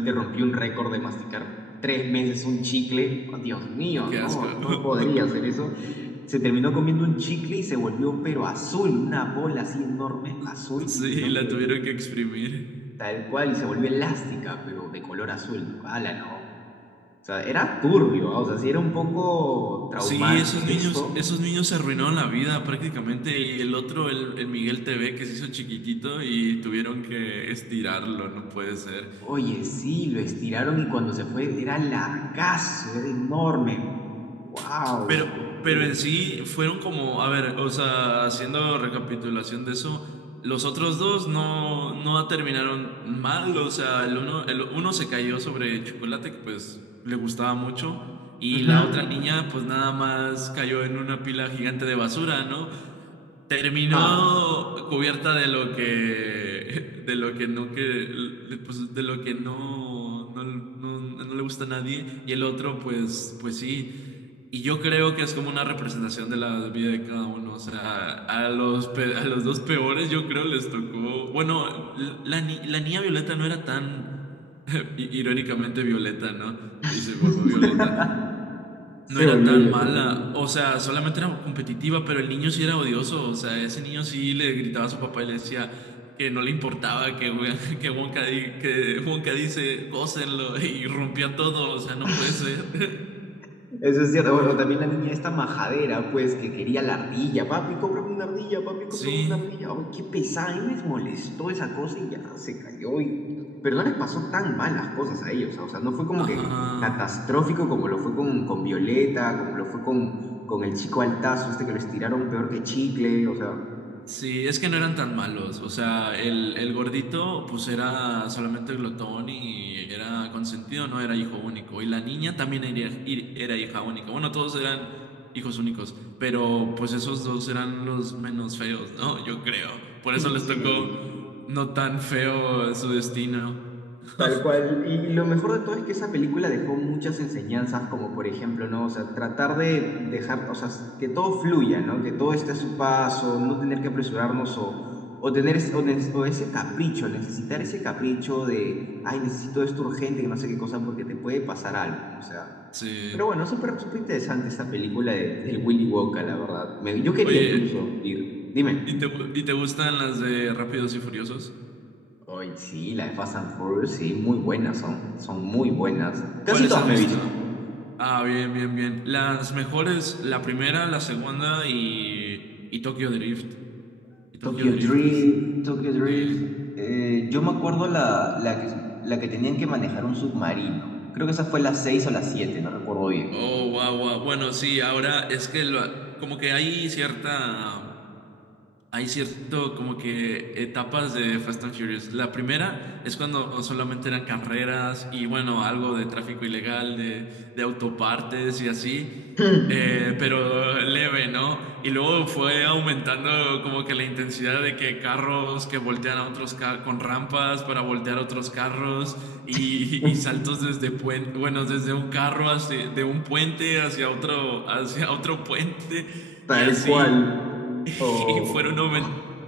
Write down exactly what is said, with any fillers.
Te rompí un récord de masticar tres meses un chicle. Oh, Dios mío, no, no podría hacer eso. Se terminó comiendo un chicle y se volvió pero azul, una bola así enorme, azul. Sí, la tuvieron que exprimir. Tal cual, y se volvió elástica, pero de color azul. ¡Hala, no! O sea, era turbio, o sea, sí era un poco traumático. Sí, esos niños, esos niños se arruinaron la vida prácticamente. Y el otro, el, el Miguel T V, que se hizo chiquitito y tuvieron que estirarlo, no puede ser. Oye, sí, lo estiraron y cuando se fue era largazo, era enorme. ¡Wow! Pero, pero en sí fueron como, a ver, o sea, haciendo recapitulación de eso, los otros dos no, no terminaron mal. O sea, el uno, el uno se cayó sobre chocolate, que pues le gustaba mucho, y uh-huh. la otra niña pues nada más cayó en una pila gigante de basura, ¿no? Terminó ah. cubierta de lo que de lo que no que pues de lo que no no, no no le gusta a nadie, y el otro pues pues sí. Y yo creo que es como una representación de la vida de cada uno. O sea, a los, pe- a los dos peores yo creo les tocó... Bueno, la, ni- la niña Violeta no era tan... irónicamente Violeta, ¿no? Y se volvió Violeta. No era tan mala. O sea, solamente era competitiva, pero el niño sí era odioso. O sea, ese niño sí le gritaba a su papá y le decía que no le importaba, que, que, Wonka, que Wonka dice, gócenlo, y rompía todo. O sea, no puede ser... Eso es cierto. Bueno, también la niña esta majadera, pues, que quería la ardilla. Papi, cómprame una ardilla, papi, cómprame sí. una ardilla. Ay, qué pesada, y les molestó esa cosa y ya se cayó. Y... Pero no les pasó tan mal las cosas a ellos. O sea, no fue como que Ajá. catastrófico como lo fue con, con Violeta, como lo fue con, con el chico altazo este que lo estiraron peor que chicle, o sea... Sí, es que no eran tan malos. O sea, el, el gordito pues era solamente glotón y era consentido, no era hijo único. Y la niña también era, era hija única. Bueno, todos eran hijos únicos, pero pues esos dos eran los menos feos, ¿no? Yo creo. Por eso les tocó no tan feo su destino. Tal cual. Y lo mejor de todo es que esa película dejó muchas enseñanzas, como por ejemplo, ¿no? O sea, tratar de dejar, o sea, que todo fluya, ¿no? Que todo esté a su paso, no tener que apresurarnos o, o tener ese, o, o ese capricho, necesitar ese capricho de, ay, necesito esto urgente, que no sé qué cosa, porque te puede pasar algo, o sea. Sí. Pero bueno, súper súper interesante esta película de, del Willy Wonka, la verdad. Me, yo quería Oye, incluso ir. Dime. ¿Y te, ¿Y te gustan las de Rápidos y Furiosos? Hoy sí, la de Fast and Furious, sí, muy buenas son, son muy buenas. Casi todas me he visto. Ah, bien, bien, bien. Las mejores, la primera, la segunda y, y Tokyo Drift. Y Tokyo, Tokyo Drift, Drift, Tokyo Drift. Eh, yo me acuerdo la, la, que, la que tenían que manejar un submarino. Creo que esa fue la seis o la siete, no recuerdo bien. Oh, wow, wow. Bueno, sí, ahora es que lo, como que hay cierta... Hay cierto como que etapas de Fast and Furious. La primera es cuando solamente eran carreras y bueno, algo de tráfico ilegal, de, de autopartes y así, eh, pero leve, ¿no? Y luego fue aumentando como que la intensidad de que carros que voltean a otros carros con rampas para voltear a otros carros y, y saltos desde puente, bueno, desde un carro hacia, de un puente hacia otro, hacia otro puente. Tal cual. Oh. Y fueron aumentando.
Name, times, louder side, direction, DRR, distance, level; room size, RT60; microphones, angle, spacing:
voice 1, 0.0-1.5 1.8-11.5 13.0-16.4 17.2-21.1 29.2-33.8 34.5-35.2 35.7-35.9 48.5-48.9 53.9-54.2 76.8-78.1 79.2-79.9 92.0-92.4 93.8-103.1 103.6-106.4 106.8-110.1 110.5-113.6 130.2-130.9 134.2-144.7 145.2-148.7 149.0-152.5 153.1-158.2 158.5-158.8 162.3-165.0 165.3-166.2 166.5-167.3 174.4-176.5 176.8-180.9 181.1-183.3 199.4-199.7 209.0-209.1 209.5-209.6 210.0-210.2 211.6-211.7 216.5-217.3 218.0-218.5 219.0-219.1, left 1 dB, 15° left, 4 dB, 0.6 m, -25 dB
voice 2, 3.9-5.1 10.4-10.5 10.9-12.7 20.0-29.1 34.6-35.3 35.6-40.1 40.4-46.8 47.0-48.1 48.4-52.9 53.5-64.1 64.5-74.1 74.7-76.6 76.9-77.9 79.1-85.9 86.2-93.0 98.9-99.5 106.2-107.1 114.1-124.9 125.3-125.9 126.2-131.0 131.5-133.6 134.0-134.4 152.7-153.2 157.2-157.6 158.9-161.5 166.5-167.3 168.0-172.4 172.7-173.4 174.4-174.9 176.1-176.4 183.3-185.9 186.2-187.9 188.9-192.8 193.0-199.1 199.7-217.1 217.9-219.1, right 5 dB, 80° right, 8 dB, 0.5 m, -26 dB
17.5 x 12.0 x 2.3 m, 2.8 s
head